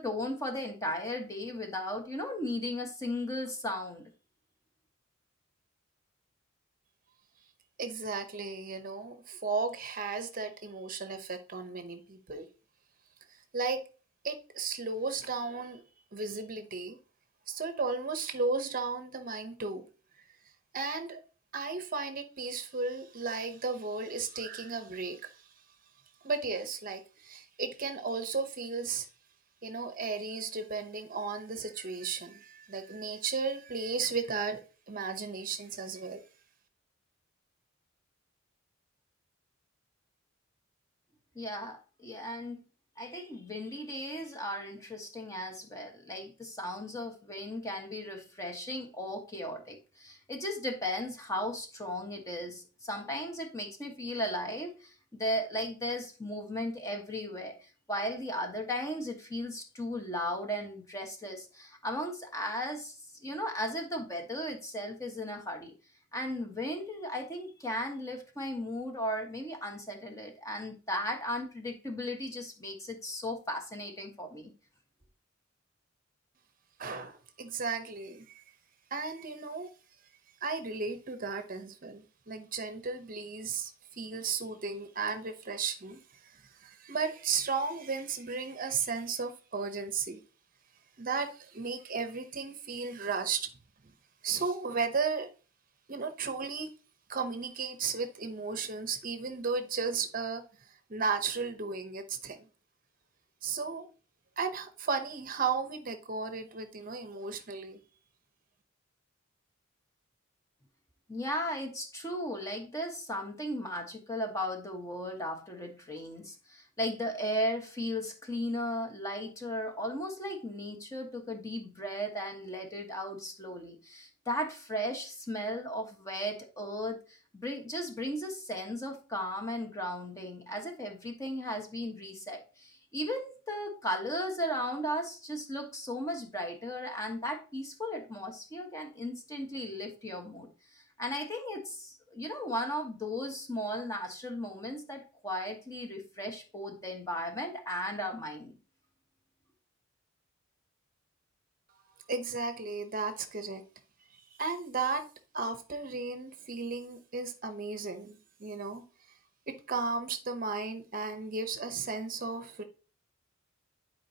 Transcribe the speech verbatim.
tone for the entire day without, you know, needing a single sound. Exactly, you know, fog has that emotional effect on many people. Like it slows down visibility, so it almost slows down the mind too. And I find it peaceful, like the world is taking a break. But yes, like it can also feels, you know, airy depending on the situation. Like nature plays with our imaginations as well. Yeah, yeah, and I think windy days are interesting as well. Like the sounds of wind can be refreshing or chaotic. It just depends how strong it is. Sometimes it makes me feel alive. There, like there's movement everywhere. While the other times it feels too loud and restless. Amongst as you know, as if the weather itself is in a hurry. And wind, I think, can lift my mood or maybe unsettle it. And that unpredictability just makes it so fascinating for me. Exactly. And you know, I relate to that as well. Like gentle breeze feels soothing and refreshing, but strong winds bring a sense of urgency that make everything feel rushed. So whether you know truly communicates with emotions even though it's just a natural doing its thing. So and funny how we decor it with you know emotionally. Yeah, it's true. Like, there's something magical about the world after it rains. Like, the air feels cleaner, lighter, almost like nature took a deep breath and let it out slowly. That fresh smell of wet earth bring, just brings a sense of calm and grounding, as if everything has been reset. Even the colors around us just look so much brighter, and that peaceful atmosphere can instantly lift your mood. And I think it's, you know, one of those small natural moments that quietly refresh both the environment and our mind. Exactly, that's correct. And that after rain feeling is amazing, you know. It calms the mind and gives a sense of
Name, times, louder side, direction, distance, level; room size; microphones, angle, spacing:
voice 1, 0.0-4.0 41.3-42.6 43.0-65.7 66.1-74.5 111.1-148.6, equal, 15° left, 1.3 m, -36 dB
voice 2, 7.8-12.5 13.5-13.8 14.2-15.8 16.1-17.0 17.5-19.8 20.7-21.2 21.5-25.5 26.2-29.1 29.6-34.6 34.9-36.2 76.8-78.4 78.9-79.7 80.4-90.2 91.0-93.5 93.8-93.9 94.2-95.3 95.9-96.7 97.1-100.4 100.7-102.4 103.4-103.9 104.4-107.8 152.1-153.6 154.1-155.0 155.3-158.8 159.5-162.6, right 4 dB, 45° right, 0.8 m, -34 dB
11.0 x 4.6 x 2.8 m
head